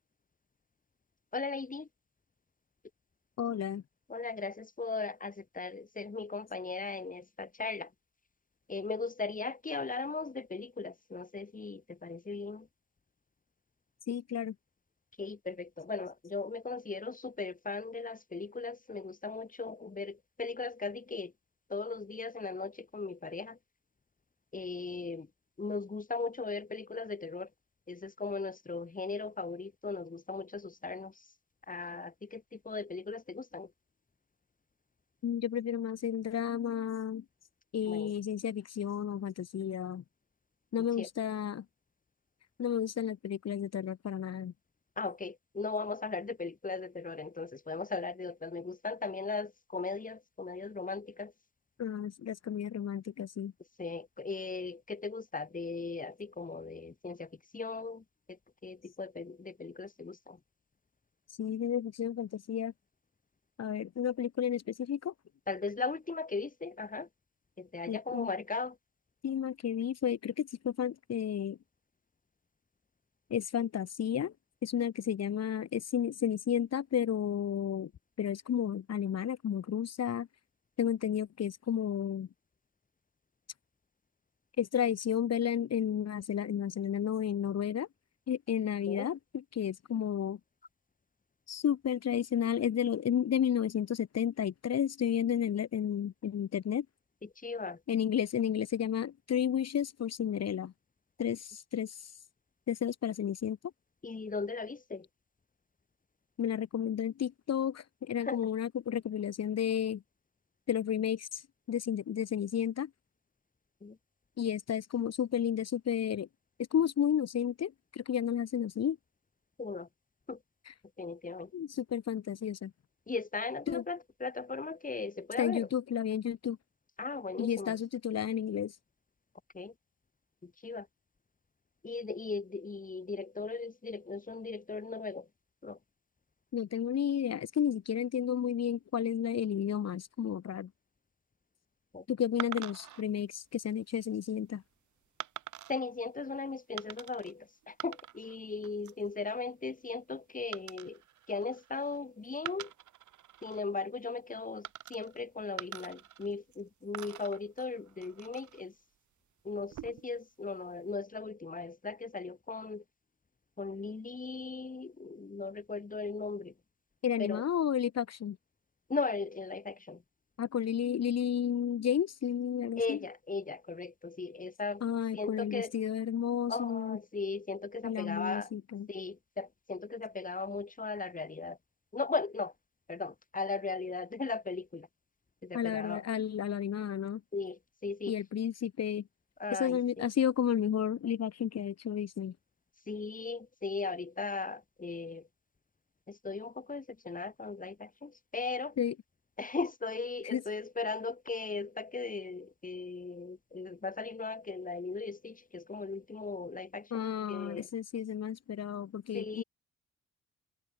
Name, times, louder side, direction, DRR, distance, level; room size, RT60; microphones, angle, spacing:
voice 1, 1.3-1.9 4.1-7.9 8.7-12.7 15.2-21.3 21.7-23.6 24.5-25.3 25.6-27.5 27.9-31.3 31.7-33.7 37.9-38.1 41.0-41.1 45.0-51.3 53.8-60.4 65.5-67.1 67.6-68.8 88.9-89.1 97.2-97.8 104.0-105.1 108.2-108.4 113.8-114.0 119.6-119.9 120.3-120.4 121.0-121.5 123.1-125.7 127.0-127.8 129.5-129.7 130.4-130.9 131.8-135.3 135.6-135.8 141.9-142.1 145.7-151.0 151.3-152.7 153.4-158.7 159.4-162.8 163.6-166.5 167.2-167.4 168.9-170.0 172.8-174.8 175.1-175.7 176.5-178.5 178.9-181.6 181.9-182.5 182.9-184.9 185.4-186.0 187.3-188.1 189.4-190.1 192.9-195.3 196.1-198.8 199.4-207.7 209.1-209.4, left 4 dB, 25° left, 6.9 m, -38 dB
voice 2, 3.4-3.8 14.1-14.5 35.2-37.2 37.7-40.0 40.7-41.6 42.6-44.5 51.8-53.5 61.3-62.7 63.6-65.1 67.9-68.3 69.2-71.6 73.3-74.3 74.6-77.9 78.2-80.3 80.8-82.3 84.6-87.9 88.3-90.4 91.5-96.9 97.9-100.7 101.2-102.2 102.7-103.6 106.4-110.0 110.7-112.9 114.4-116.3 116.7-119.0 120.6-120.7 121.5-122.7 123.7-123.8 125.4-126.6 127.4-128.8 136.5-140.7 142.1-144.6 167.0-168.4 170.4-173.0 174.8-177.0 177.8-178.9 185.5-187.2 188.1-189.0 189.5-192.3 198.8-198.9 200.2-200.4 206.9-209.4, left 9 dB, 55° left, 3.2 m, -32 dB
sound 1, 142.4-143.0 143.7-144.1 145.2-145.8 146.8-147.3 147.6-148.4 148.6-149.1 150.5-152.0 152.4-153.6 154.6-155.2 155.6-156.6 156.9-158.6 159.6-160.2, right 12 dB, 75° right, 4.3 m, -45 dB
open air
cardioid pair, 90°, 30 cm